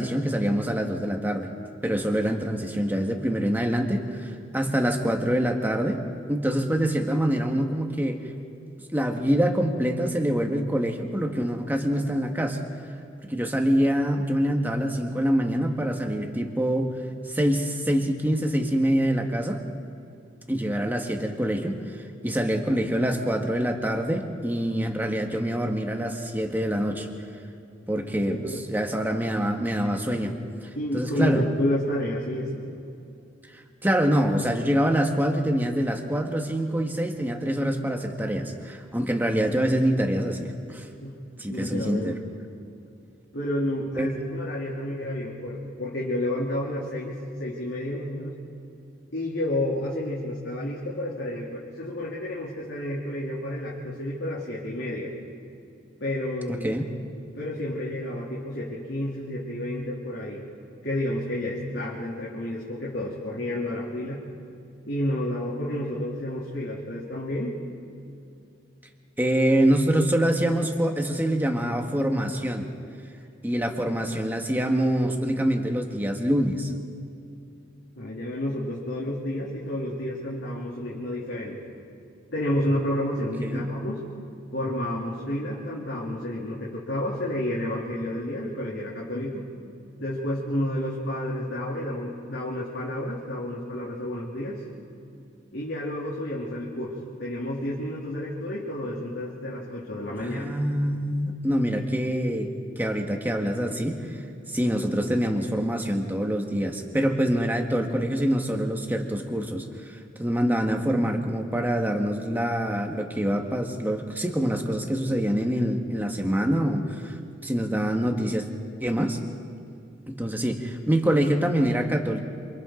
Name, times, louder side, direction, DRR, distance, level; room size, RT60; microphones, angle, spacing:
voice 1, 0.0-1.5 1.8-6.0 6.3-8.2 8.9-12.6 13.2-16.9 17.3-19.6 20.5-22.0 22.2-27.1 27.9-30.4 30.9-31.4 33.5-40.9 41.4-42.1 44.0-44.1 56.5-56.8 69.2-72.7 73.4-76.7 83.4-83.6 100.2-102.5 102.8-104.2 104.5-117.2 117.4-118.5 118.8-119.2 120.1-122.2, equal, 10° right, 3 dB, 1.7 m, -25 dB
voice 2, 28.0-28.6 30.7-32.6 41.0-41.2 41.5-42.1 43.3-48.3 49.1-55.1 56.0-56.7 57.3-60.4 60.8-64.2 64.9-67.5 77.9-81.6 82.3-84.1 84.5-89.5 90.0-94.6 95.5-100.4, left 1 dB, 65° left, -6 dB, 3.2 m, -30 dB
28.0 x 27.5 x 3.9 m, 2.5 s
head